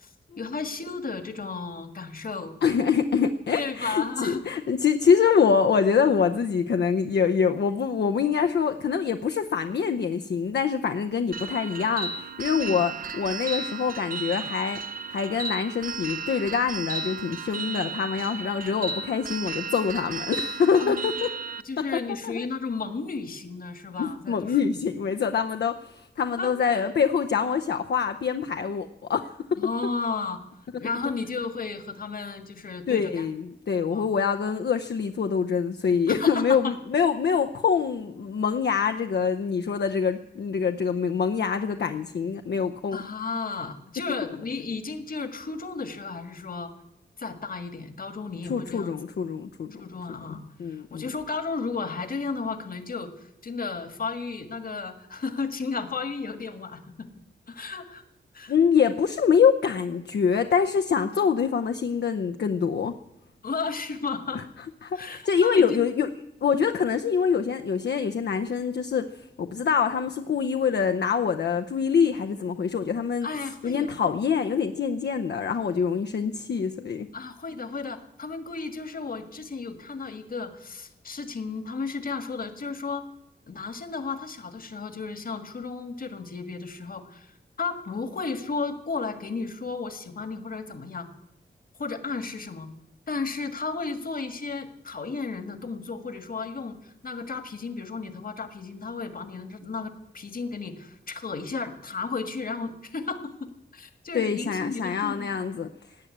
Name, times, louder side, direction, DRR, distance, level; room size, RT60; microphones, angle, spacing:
voice 1, 0.4-2.5 3.5-4.4 12.6-12.8 20.8-21.3 21.6-24.6 26.4-26.8 29.6-30.4 30.7-33.3 33.9-34.0 36.1-36.7 42.9-46.7 47.2-49.0 49.8-57.1 57.5-58.0 58.3-58.5 63.4-64.4 64.9-66.0 73.2-73.9 77.1-83.1 83.5-91.1 91.8-92.7 93.1-105.3, left 4 dB, 55° left, 9 dB, 1.7 m, -33 dB
voice 2, 2.6-14.8 15.1-21.3 22.2-22.5 24.0-29.7 32.9-43.0 48.5-49.8 50.1-51.1 58.5-62.9 64.3-64.4 64.8-66.1 66.4-73.3 73.6-77.1 104.1-105.7, left 6 dB, 70° left, 7 dB, 0.8 m, -25 dB
sound 1, 11.3-21.6, right 5 dB, 50° right, 0.7 m, -34 dB
18.0 x 8.8 x 8.6 m, 0.85 s
wide cardioid pair, 100°, 18 cm